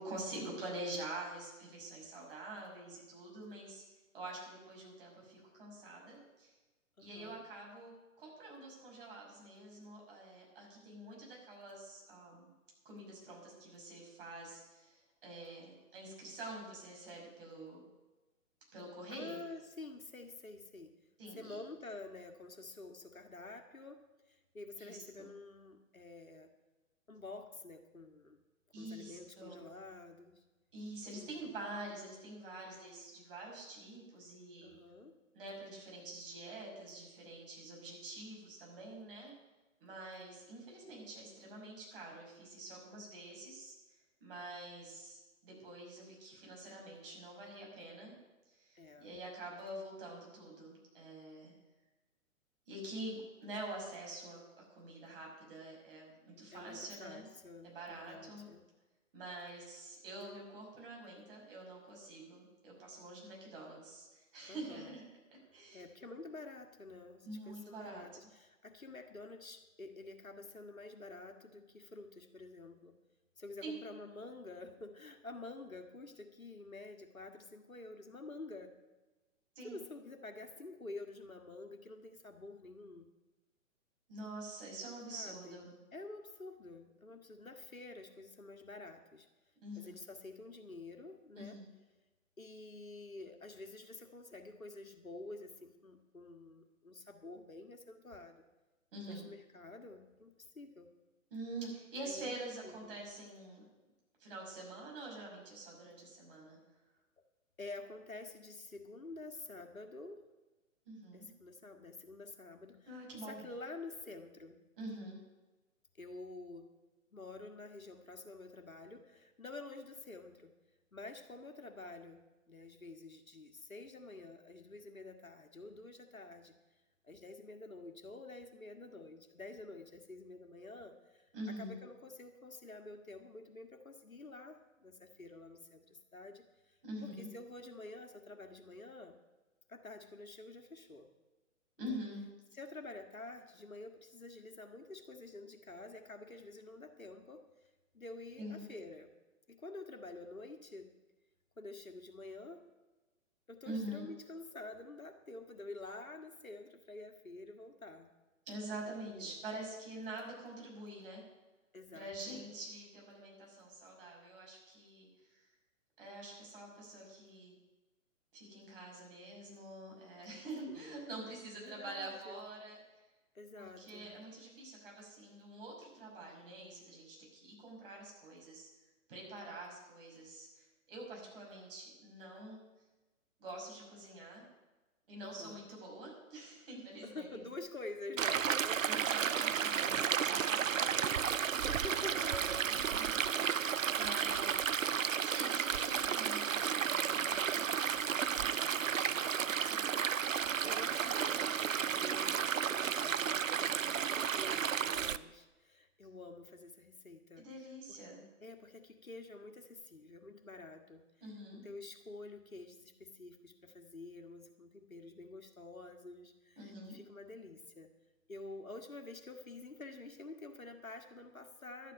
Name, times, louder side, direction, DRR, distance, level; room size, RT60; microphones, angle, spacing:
voice 1, 0.0-3.8 4.1-6.5 7.0-12.5 12.8-17.8 18.7-19.4 21.2-21.6 24.8-25.3 28.7-29.6 30.7-34.8 35.3-39.3 39.8-43.7 44.2-48.2 48.5-51.5 52.7-57.3 57.6-58.5 59.1-65.1 65.5-65.8 67.2-68.0 73.6-73.8 79.6-79.8 84.1-85.8 89.6-90.0 91.4-91.7 98.9-99.2 101.3-103.6 104.2-106.6 110.9-111.3 112.9-113.4 114.8-115.2 131.3-131.7 136.8-137.3 141.8-142.2 148.4-148.7 153.6-154.0 158.5-161.2 161.9-165.5 166.0-167.6 168.3-172.8 173.6-178.7 179.1-182.6 183.4-184.5 185.1-187.4 188.9-191.4 192.1-194.7 195.1-199.8 207.4-208.2 211.2-211.6 216.6-217.0, right 1 dB, 40° right, -2 dB, 5.9 m, -46 dB
voice 2, 7.0-7.4 19.1-21.0 21.4-26.5 27.1-28.4 28.8-30.4 31.1-31.5 34.6-35.2 48.8-49.2 56.5-58.7 64.5-64.9 65.7-72.9 73.4-78.8 79.6-83.1 85.1-89.3 89.8-91.6 92.4-98.5 99.1-100.9 102.1-102.3 102.6-103.0 107.6-110.3 111.1-114.6 116.0-116.8 117.1-120.5 120.9-126.6 127.0-139.2 139.7-141.1 141.8-142.0 142.5-147.5 147.9-149.1 149.5-151.0 151.6-152.7 153.5-158.1 159.1-159.4 161.7-162.4 170.7-171.0 171.5-172.4 173.3-174.2 185.2-185.6 187.0-189.1 189.8-190.2 191.7-192.6 193.2-193.8 200.3-207.5 207.9-208.0 208.4-211.1 211.5-217.9 218.3-221.9, left 2 dB, 75° left, 6 dB, 1.7 m, -49 dB
Stream, 188.2-205.2, right 8 dB, 70° right, 0.6 m, -33 dB
11.5 x 8.3 x 9.4 m, 1.1 s
figure-of-eight pair, 130°, 41 cm